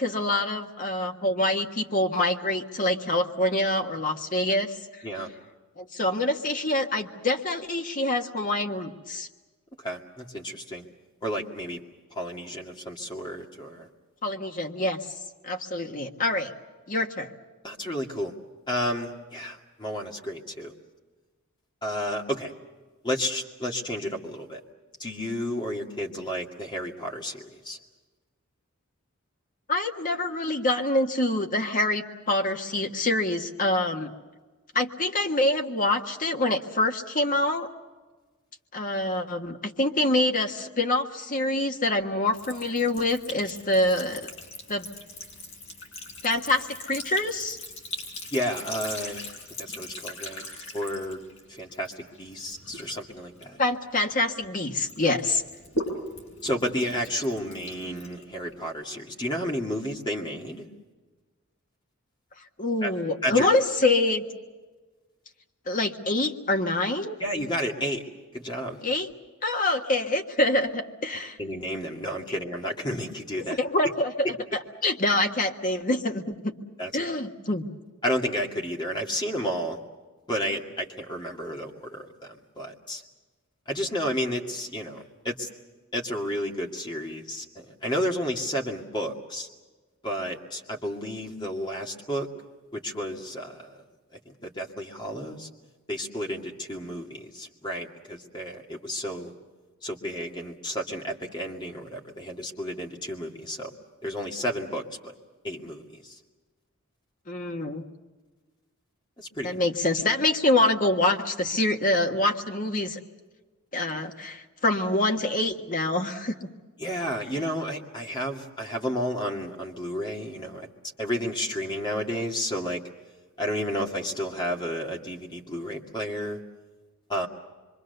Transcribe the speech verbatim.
because a lot of uh, Hawaii people migrate to like California or Las Vegas. Yeah. And so I'm gonna say she has. I definitely she has Hawaiian roots. Okay, that's interesting. Or like maybe Polynesian of some sort, or Polynesian. Yes, absolutely. All right, your turn. That's really cool. Um, yeah, Moana's great too. Uh, okay, let's let's change it up a little bit. Do you or your kids like the Harry Potter series? I've never really gotten into the Harry Potter se- series. Um, I think I may have watched it when it first came out. Um, I think they made a spin-off series that I'm more familiar with is the the Fantastic Creatures. Yeah, uh, I think that's what it's called, right? Or Fantastic Beasts or something like that. Fant- Fantastic Beasts, yes. So, but the actual main Harry Potter series, do you know how many movies they made? Ooh, uh, I want to say like eight or nine. Yeah, you got it, eight. Good job. Eight? Oh, okay. Can you name them? No, I'm kidding. I'm not going to make you do that. No, I can't name them. That's I don't think I could either. And I've seen them all, but I I can't remember the order of them. But I just know, I mean, it's, you know, it's it's a really good series. I know there's only seven books, but I believe the last book, which was, uh, I think, The Deathly Hallows, they split into two movies, right? Because they it was so so big and such an epic ending or whatever. They had to split it into two movies. So there's only seven books, but eight movies. Mm. That's pretty. That makes sense. That makes me want to go watch the series, uh, watch the movies uh, from one to eight now. Yeah, you know, I, I have I have them all on on Blu-ray. You know, it's, everything's streaming nowadays, so like I don't even know if I still have a, a D V D Blu-ray player. Uh,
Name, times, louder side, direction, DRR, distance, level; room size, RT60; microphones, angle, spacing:
voice 1, 0.0-4.8 5.8-9.3 14.2-15.0 15.4-16.5 16.9-17.3 29.7-34.1 34.7-37.7 38.7-44.2 44.7-44.9 46.2-47.6 53.6-55.4 62.6-64.2 65.7-67.2 68.8-69.1 69.4-71.4 73.5-74.3 74.5-76.5 76.9-77.7 107.3-107.8 109.4-113.0 113.7-116.5, left 2 dB, 40° left, 4 dB, 1.6 m, -26 dB
voice 2, 9.8-10.8 11.2-11.8 12.1-13.9 17.6-18.3 18.7-20.7 21.8-22.5 23.0-24.6 25.0-27.8 48.3-49.2 49.6-50.4 50.7-51.2 51.5-53.6 56.4-60.6 62.8-62.9 63.2-63.5 67.2-68.0 68.3-68.8 71.4-73.6 74.2-74.3 76.8-77.0 78.0-79.8 80.3-83.0 83.7-85.5 85.9-89.5 90.0-92.3 92.7-93.8 94.3-95.5 95.9-99.3 99.8-103.7 104.0-105.1 105.4-106.2 109.2-109.6 116.8-120.7 121.0-122.8 123.4-126.4 127.1-127.3, equal, 20° left, 1 dB, 2.3 m, -31 dB
Sink (filling or washing) / Trickle dribble, 42.3-54.5 54.8-58.7, left 1 dB, 60° left, 6.9 m, -40 dB
26.0 x 24.5 x 6.8 m, 1.3 s
head